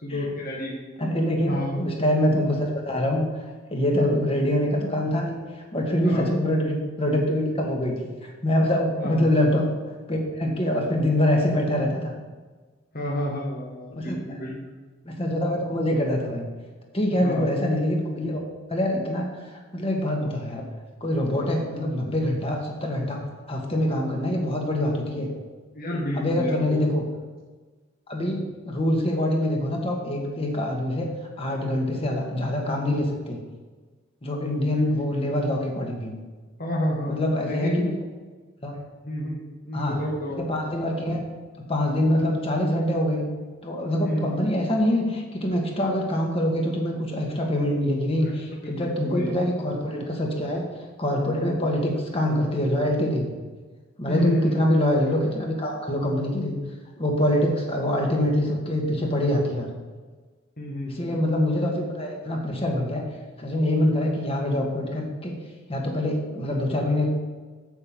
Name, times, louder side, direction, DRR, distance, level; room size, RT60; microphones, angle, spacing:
voice 1, 0.0-1.0 1.4-1.9 4.0-4.2 6.0-6.3 9.0-9.3 12.9-14.5 17.2-17.5 25.7-26.8 36.6-37.1 37.4-38.0 39.0-40.4 44.1-44.3 48.2-48.3 48.6-49.3 51.5-51.6 54.1-54.7 55.0-55.1 60.6-61.1, left 1 dB, 45° left, -4 dB, 1.3 m, -30 dB
voice 2, 1.0-3.3 3.7-7.9 8.2-9.7 10.1-12.1 13.9-14.4 15.0-16.4 16.9-18.4 18.7-20.6 21.0-23.2 23.5-25.3 26.2-27.0 28.1-31.1 31.4-33.4 34.2-36.1 37.1-37.9 38.6-38.8 39.7-40.0 40.4-41.2 41.7-43.3 43.6-50.6 51.0-53.3 54.0-56.6 57.0-59.7 60.9-63.0 63.4-65.3 65.7-67.1, left 1 dB, 30° left, 0 dB, 1.6 m, -25 dB
7.9 x 5.7 x 7.3 m, 1.4 s
head